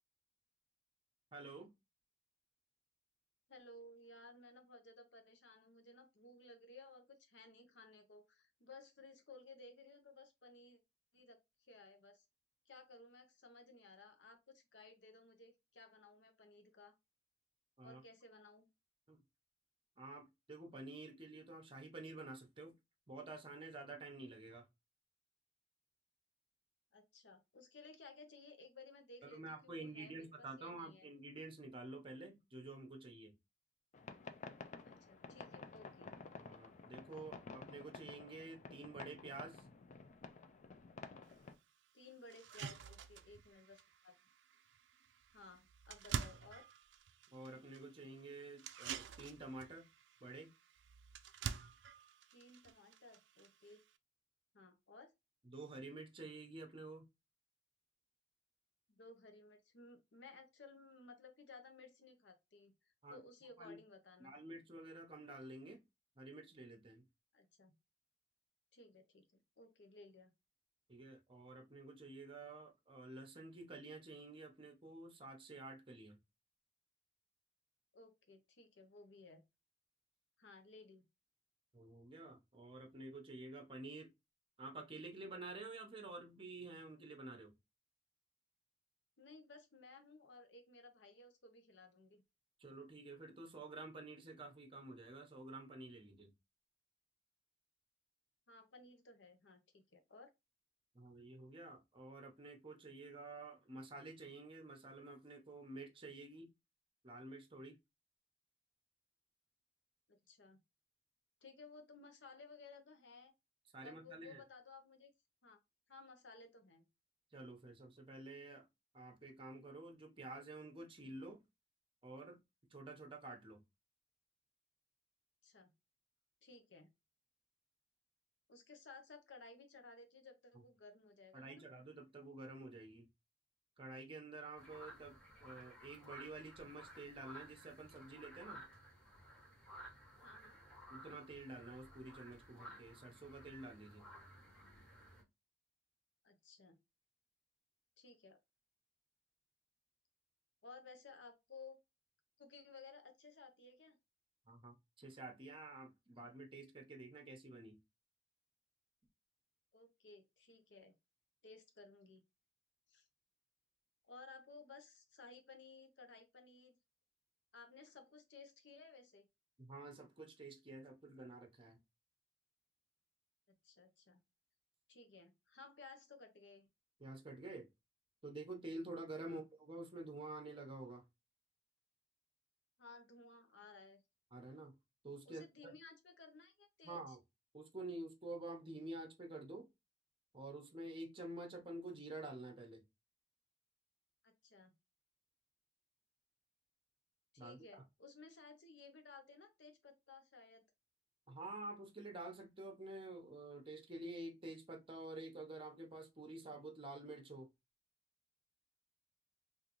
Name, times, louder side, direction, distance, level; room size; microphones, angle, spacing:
voice 1, 1.3-1.7 17.8-18.0 19.1-19.2 20.0-22.7 23.1-24.7 29.2-33.3 36.3-39.7 47.3-49.9 50.2-50.5 55.4-57.0 63.0-63.2 63.6-63.8 64.2-65.8 66.2-67.0 70.9-76.2 81.7-84.1 84.6-87.5 92.6-96.3 100.9-106.5 107.0-107.8 113.7-114.4 117.3-118.6 118.9-121.4 122.0-122.4 122.7-123.6 131.3-133.1 133.8-138.6 140.9-144.0 154.5-157.8 169.6-171.8 177.0-177.7 178.2-181.0 184.3-184.7 185.0-185.7 186.8-187.2 187.5-189.7 190.3-192.8 197.4-197.8 201.3-207.5, right 2 dB, 30° right, 0.8 m, -50 dB
voice 2, 3.5-10.8 11.1-11.4 11.7-12.2 12.7-16.9 17.8-18.7 26.9-31.1 34.8-36.2 41.9-44.1 45.3-46.7 52.3-53.8 54.5-55.1 58.9-64.4 67.3-67.7 68.7-70.3 77.9-79.4 80.4-81.1 89.2-92.2 98.5-100.3 110.1-110.6 111.4-113.3 113.8-115.1 115.4-115.6 115.9-116.9 125.4-125.7 126.4-126.9 128.5-131.6 140.2-140.6 146.2-146.8 148.0-148.4 150.6-151.8 152.4-154.0 159.7-160.9 161.4-162.2 162.9-163.1 164.0-166.8 167.5-169.3 173.6-174.2 174.9-176.7 179.2-179.4 182.8-184.0 185.2-187.2 194.2-194.7 197.3-200.7, left 3 dB, 85° left, 0.8 m, -58 dB
sound 1, 33.9-41.5, left 4 dB, 40° left, 0.4 m, -53 dB
sound 2, 41.3-41.4 41.8-41.9 42.3-54.0, right 6 dB, 80° right, 0.4 m, -49 dB
sound 3, 134.6-145.2, equal, 5° left, 1.2 m, -57 dB
3.7 x 2.5 x 3.0 m
head